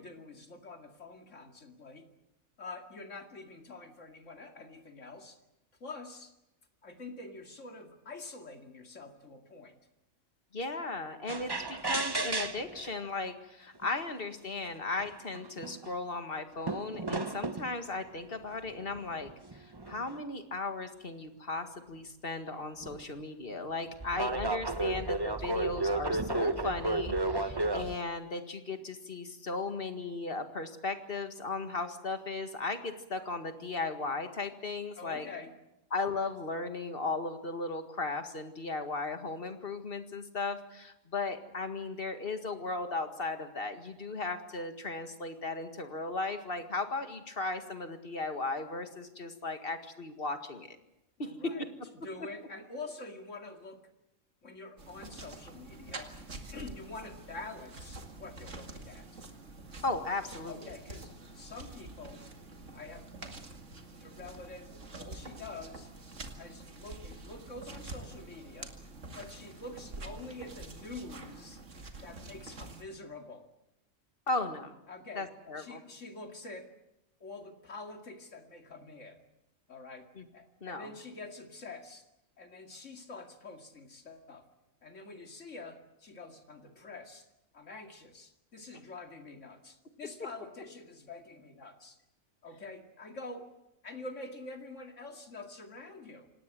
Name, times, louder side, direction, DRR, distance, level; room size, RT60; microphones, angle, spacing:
voice 1, 0.0-2.1 2.6-5.4 5.8-6.3 6.8-9.8 24.8-24.9 35.0-35.5 51.2-51.6 51.9-53.8 54.4-56.1 56.5-59.2 60.4-62.2 62.7-63.1 63.9-65.9 66.4-68.7 69.1-71.6 72.0-73.5 74.9-75.3 75.6-76.7 77.2-79.2 79.7-80.1 80.3-82.0 82.4-84.4 84.8-87.3 87.5-92.0 92.4-93.4 93.8-96.3, left 3 dB, 75° left, 5 dB, 2.7 m, -46 dB
voice 2, 10.5-19.3 19.6-35.3 35.9-50.8 51.2-51.5 59.8-60.7 74.3-74.8 75.2-75.8 80.2-80.3 80.6-80.9, left 3 dB, 50° left, 7 dB, 2.1 m, -36 dB
sound 1, 11.3-12.9 13.8-13.9 14.7-14.8 15.0-15.9 16.7-17.7 18.7-20.2 22.8-23.0 24.0-27.9, right 2 dB, 20° right, 1.0 m, -33 dB
sound 2, 54.8-72.8, right 2 dB, 75° right, 2.5 m, -47 dB
27.0 x 18.5 x 7.6 m, 0.88 s
omnidirectional pair, 1.3 m